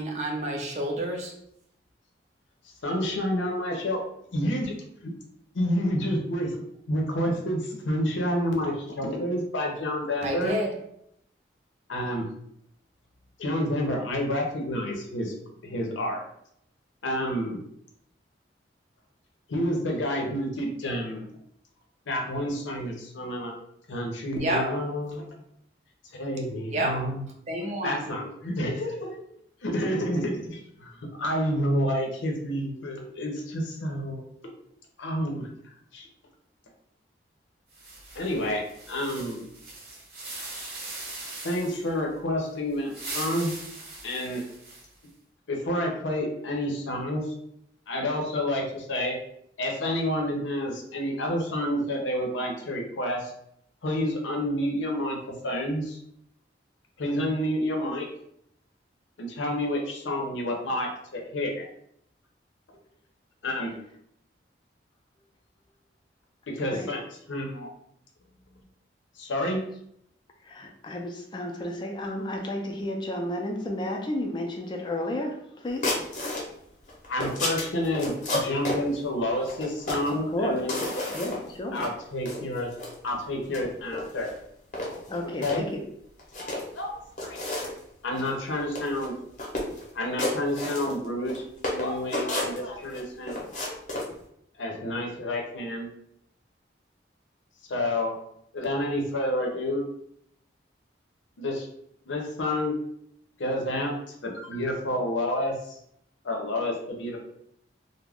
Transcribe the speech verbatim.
On my shoulders. Sunshine on my shoulder. You, you just re- requested Sunshine on My Shoulders by John Denver. I did. Um, John Denver, I recognize his his art. Um, he was the guy who did um, that one song that's on a country. Yeah. Take me home. Same one. That song. I know, like his beat, but it's just so. Oh my gosh. Anyway, um, thanks for requesting that song. And before I play any songs, I'd also like to say, if anyone has any other songs that they would like to request, please unmute your microphones. Please unmute your mic and tell me which song you would like to hear. Um, because that's, um, sorry? I was, I was going to say, um, I'd like to hear John Lennon's Imagine. You mentioned it earlier, please. I'm first going to jump into Lois's song. Yeah, sure. I'll take yours, I'll take yours after. Okay, thank you. I'm not trying to sound, I'm not trying to sound rude anyway, I'm just trying to sound as nice as I can. So, without any further ado, this this song goes out to the beautiful Lois, or Lois the Beautiful.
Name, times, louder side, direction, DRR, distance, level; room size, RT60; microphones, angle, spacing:
voice 1, 0.0-1.3 10.2-10.7 24.4-24.7 26.7-27.0 27.5-28.0, right 1 dB, 35° right, 1 dB, 0.4 m, -29 dB
voice 2, 2.8-4.0 4.3-4.7 5.0-5.1 5.5-10.6 11.9-12.3 13.4-15.3 15.6-16.2 17.0-17.6 19.5-21.3 22.1-23.5 23.9-25.3 26.1-27.2 27.8-29.2 29.6-34.2 35.0-36.1 38.1-39.4 41.1-43.5 44.0-44.4 45.5-47.3 47.9-49.2 49.6-53.3 53.8-56.0 57.0-58.1 59.2-61.7 63.4-63.8 66.5-67.0 67.3-67.7 69.2-69.6 77.1-80.9 81.7-82.7 83.0-84.3 85.4-85.6 86.4-87.4 88.0-89.1 89.9-93.5 94.6-95.9 97.6-98.1 98.5-99.8 101.4-101.7 102.1-102.7 103.4-105.8 106.2-107.2, left 1 dB, 90° left, 1 dB, 0.6 m, -29 dB
sound 1, 37.7-41.9 42.7-45.1, right 2 dB, 55° right, 0.9 m, -40 dB
voice 3, 70.4-76.0 80.3-81.9 85.1-85.8, left 1 dB, 25° left, 2 dB, 0.3 m, -32 dB
sound 2, 75.8-76.4 76.9-78.8 79.5-80.1 80.6-81.5 81.8-81.9 82.2-82.9 83.4-83.6 83.9-84.3 84.7-85.6 86.2-86.8 87.2-87.8 88.1-88.3 88.6-89.1 89.4-89.8 90.2-91.4 91.6-93.0 93.3-94.1, left 2 dB, 40° left, 0.7 m, -31 dB
2.3 x 2.0 x 3.4 m, 0.73 s
head